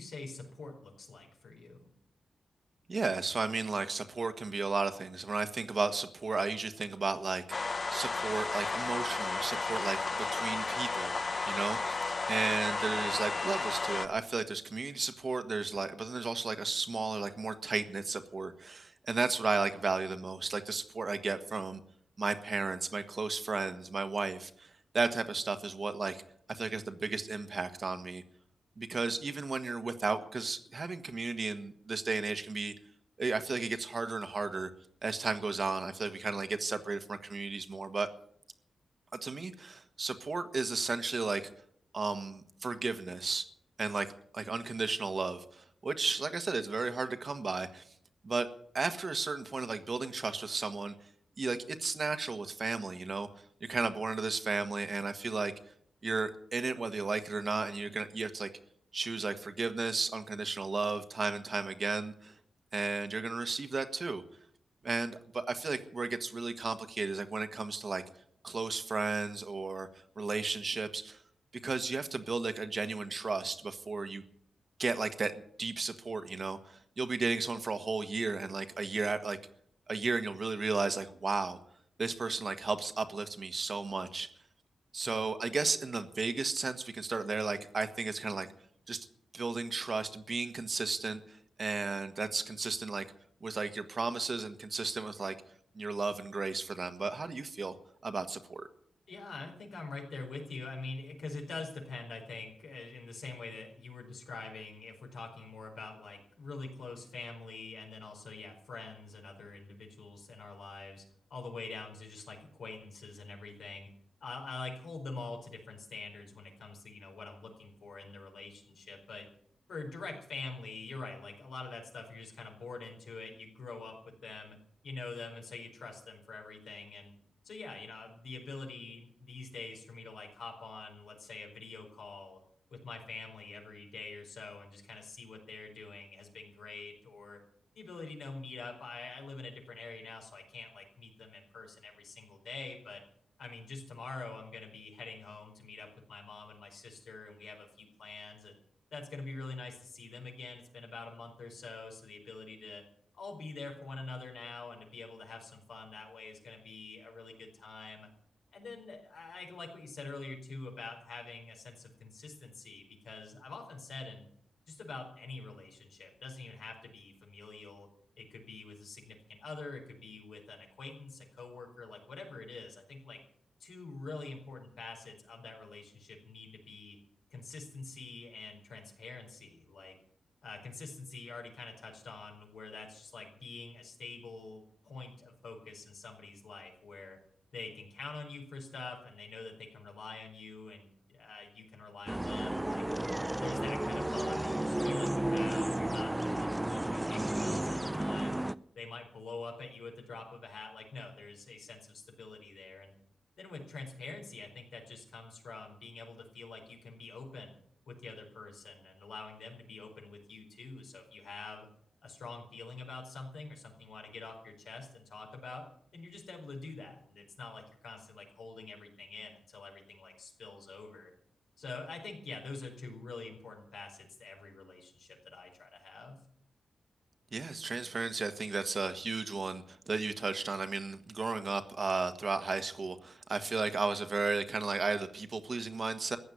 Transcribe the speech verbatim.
say support looks like for you? Yeah, so I mean, like, support can be a lot of things. When I think about support, I usually think about like support, like emotional support, like between people, you know? And there's like levels to it. I feel like there's community support, there's like, but then there's also like a smaller, like more tight-knit support. And that's what I like value the most, like the support I get from my parents, my close friends, my wife. That type of stuff is what like I feel like has the biggest impact on me because even when you're without because having community in this day and age can be i feel like it gets harder and harder as time goes on. I feel like we kind of like get separated from our communities more, but uh, to me support is essentially like um forgiveness and like like unconditional love, which like I said it's very hard to come by. But after a certain point of like building trust with someone, you like it's natural with family, you know. You're kind of born into this family, and I feel like you're in it whether you like it or not, and you're gonna you have to like choose like forgiveness, unconditional love, time and time again, and you're gonna receive that too. And but I feel like where it gets really complicated is like when it comes to like close friends or relationships, because you have to build like a genuine trust before you get like that deep support, you know. You'll be dating someone for a whole year and like a year at like a year and you'll really realize like wow, this person like helps uplift me so much. So I guess in the vaguest sense we can start there. Like I think it's kind of like just building trust, being consistent, and that's consistent like with like your promises and consistent with like your love and grace for them. But how do you feel about support? Yeah, I think I'm right there with you. I mean, because it does depend, I think, uh, in the same way that you were describing, if we're talking more about like really close family and then also, yeah, friends and other individuals in our lives, all the way down to just like acquaintances and everything. I, I like hold them all to different standards when it comes to, you know, what I'm looking for in the relationship. But for direct family, you're right. Like a lot of that stuff, you're just kind of born into it. You grow up with them, you know them, and so you trust them for everything. And so yeah, you know, the ability these days for me to like hop on, let's say, a video call with my family every day or so and just kind of see what they're doing has been great. Or the ability to, you know, meet up. I, I live in a different area now, so I can't like meet them in person every single day. But I mean, just tomorrow I'm going to be heading home to meet up with my mom and my sister, and we have a few plans, and that's going to be really nice to see them again. It's been about a month or so, so the ability to all be there for one another now and to be able to have some fun that way is going to be a really good time. And then I I like what you said earlier too about having a sense of consistency, because I've often said in just about any relationship, it doesn't even have to be familial. It could be with a significant other, it could be with an acquaintance, a coworker, like whatever it is. I think like two really important facets of that relationship need to be consistency and transparency. Like uh, consistency, you already kind of touched on, where that's just like being a stable point of focus in somebody's life where they can count on you for stuff and they know that they can rely on you, and uh, you can rely on them. Like, there's that kind of bond that you feel like you have. You're not they might blow up at you at the drop of a hat. Like, no, there's a sense of stability there. And then with transparency, I think that just comes from being able to feel like you can be open with the other person and allowing them to be open with you too. So if you have a strong feeling about something or something you want to get off your chest and talk about, then you're just able to do that. It's not like you're constantly like holding everything in until everything like spills over. So I think, yeah, those are two really important facets to every relationship that I try to have. Yeah, it's transparency. I think that's a huge one that you touched on. I mean, growing up uh, throughout high school, I feel like I was a very kind of like I had the people pleasing mindset.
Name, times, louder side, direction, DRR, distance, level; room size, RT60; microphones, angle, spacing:
voice 1, 0.0-1.9 85.0-85.2 99.1-111.0 111.3-113.9 114.2-119.3 119.7-124.6 124.8-127.1 127.4-132.4 132.7-137.4 137.7-143.0 143.4-148.6 148.9-152.8 153.1-158.1 158.5-164.3 164.7-167.9 168.2-173.2 173.6-177.0 177.3-180.0 180.4-187.2 187.5-192.8 193.4-198.5 198.7-202.9 203.4-207.6 207.9-211.7 212.0-215.6 215.9-221.1 221.6-226.2, left 3 dB, 80° left, 2 dB, 4.7 m, -46 dB
voice 2, 2.9-11.8 12.3-21.8 22.2-26.2 26.5-28.2 28.8-32.7 33.2-34.7 35.0-38.1 39.1-41.5 41.9-43.5 43.8-47.9 48.2-48.5 48.7-50.9 51.4-55.5 56.0-58.5 58.9-62.3 62.7-64.2 64.8-68.0 68.4-71.2 71.6-74.2 74.8-75.3 75.6-79.4 79.9-81.6 82.0-84.3 84.9-88.5 88.9-89.1 89.3-93.0 93.4-95.3 95.7-97.8 98.0-98.7 227.3-236.2, right 4 dB, 45° right, 9 dB, 1.4 m, -34 dB
sound 1, 7.5-14.1, left 4 dB, 45° left, 1.0 m, -33 dB
sound 2, 192.1-198.5, right 1 dB, 10° right, 0.5 m, -33 dB
15.0 x 9.3 x 9.5 m, 0.66 s
wide cardioid pair, 100°, 0 cm